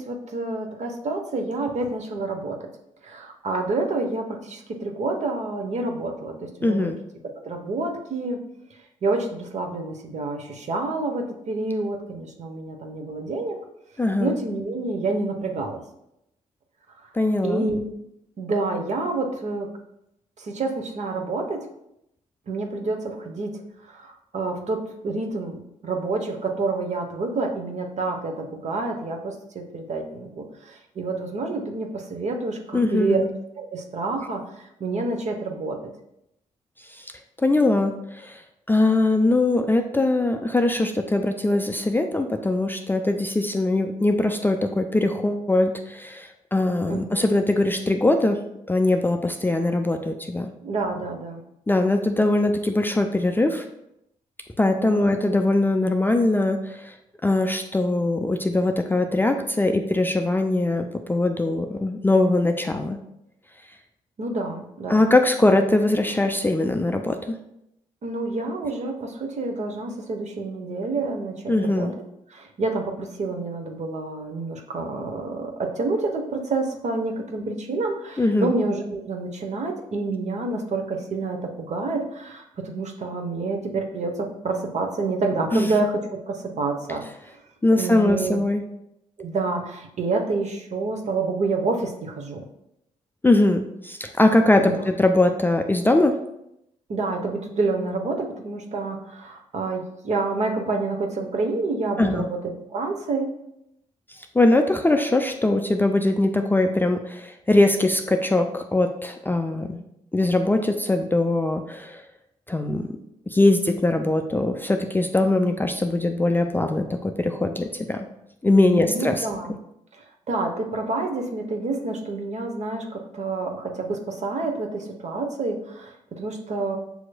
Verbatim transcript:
Вот э, такая ситуация, я опять начала работать. А до этого я практически три года не работала. То есть у меня были Мгм. какие-то подработки. Я очень расслабленно себя ощущала в этот период. Конечно, у меня там не было денег, но Ага. тем не менее я не напрягалась. Поняла. И да, я вот э, сейчас начинаю работать, мне придется входить а, в тот ритм рабочий, в которого я отвыкла, и меня так это пугает, я просто тебе передать не могу. И вот, возможно, ты мне посоветуешь, как Мгм. ли без страха мне начать работать. Поняла. А, ну, это хорошо, что ты обратилась за советом, потому что это действительно не- непростой такой переход. А, Мгм. особенно ты говоришь, три года а, не было постоянной работы у тебя. Да, да, да. Да, ну это довольно-таки большой перерыв, поэтому это довольно нормально, а, что у тебя вот такая вот реакция и переживания по поводу нового начала. Ну да, да. А как скоро ты возвращаешься именно на работу? Ну, я уже, по сути, должна со следующей недели начать Мгм. работать. Я там попросила, мне надо было немножко оттянуть этот процесс по некоторым причинам, но Мгм. мне уже нужно начинать, и меня настолько сильно это пугает, потому что мне теперь придется просыпаться не тогда, когда я хочу просыпаться. Ну, само И собой. да, и это еще, слава богу, я в офис не хожу. Мгм. А какая это Да. будет работа из дома? Да, это будет удаленная работа, потому что а, я, моя компания находится в Украине, я буду Ага. работать во Франции. Ой, ну это хорошо, что у тебя будет не такой прям резкий скачок от а, безработицы до там ездить на работу. Все-таки из дома, мне кажется, будет более плавный такой переход для тебя и менее Ну да, стрессовый. да, ты права здесь. Мне это единственное, что меня, знаешь, как-то хотя бы спасает в этой ситуации, потому что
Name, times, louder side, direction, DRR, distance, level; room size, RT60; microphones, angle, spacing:
voice 1, 0.0-2.6 3.0-6.9 7.4-8.4 9.0-13.6 14.2-15.8 17.4-17.8 18.4-19.7 20.4-21.7 22.5-23.6 23.9-33.2 33.6-35.9 46.9-47.2 50.6-51.4 55.0-55.4 64.2-65.1 68.0-71.9 72.3-87.0 87.7-88.4 89.2-92.4 94.6-94.9 96.9-102.4 102.7-103.3 118.8-119.6 119.9-126.8, right 3 dB, 45° right, 2 dB, 0.9 m, -28 dB
voice 2, 6.6-7.0 14.0-14.3 17.1-17.6 32.7-33.3 36.9-37.1 37.4-38.4 38.7-48.4 48.7-50.5 51.7-53.6 54.6-56.9 57.2-63.0 64.9-67.3 71.5-71.9 78.2-78.5 85.5-85.7 87.6-88.6 93.2-96.2 102.0-102.2 104.3-109.8 110.1-112.0 112.5-112.8 113.3-118.1 118.4-119.2, left 2 dB, 15° left, 5 dB, 0.4 m, -21 dB
6.9 x 3.0 x 2.2 m, 0.80 s
hypercardioid pair, 45°, 16 cm